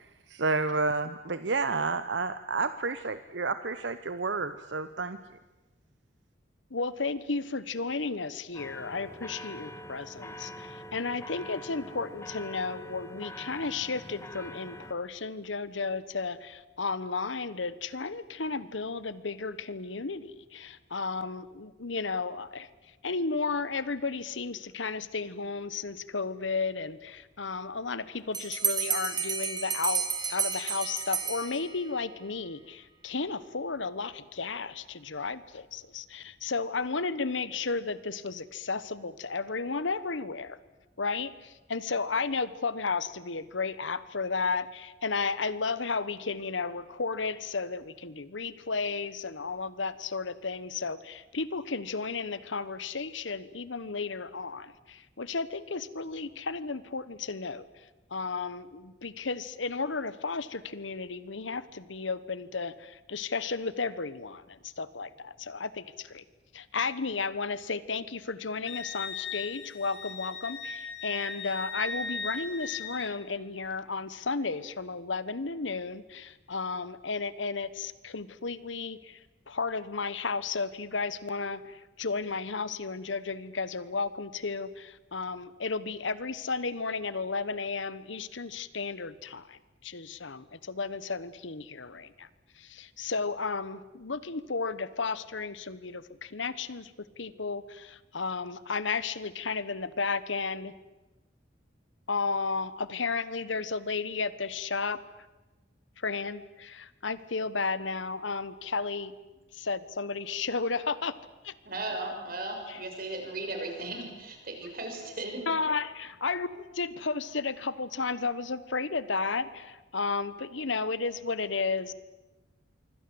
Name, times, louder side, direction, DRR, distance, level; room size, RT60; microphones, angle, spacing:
voice 1, 0.3-5.2, right 3 dB, 70° right, 12 dB, 0.9 m, -30 dB
voice 2, 6.7-22.7 23.0-40.6 41.0-57.8 58.1-66.2 66.5-79.2 79.5-92.3 92.6-96.9 97.2-100.7 102.1-105.0 106.0-109.1 109.5-111.1 111.4-111.5 112.7-112.8 115.4-121.9, left 4 dB, 85° left, 16 dB, 1.2 m, -33 dB
sound 1, 8.5-14.9, equal, 15° left, 1.3 m, -44 dB
Bell, 28.3-32.0, right 6 dB, 20° right, 2.5 m, -31 dB
Wind instrument woodwind instrument, 68.7-73.1, left 4 dB, 60° left, 3.4 m, -38 dB
voice 3, 111.6-115.4, right 2 dB, 50° right, 3 dB, 6.5 m, -36 dB
26.0 x 24.5 x 7.9 m, 1.1 s
head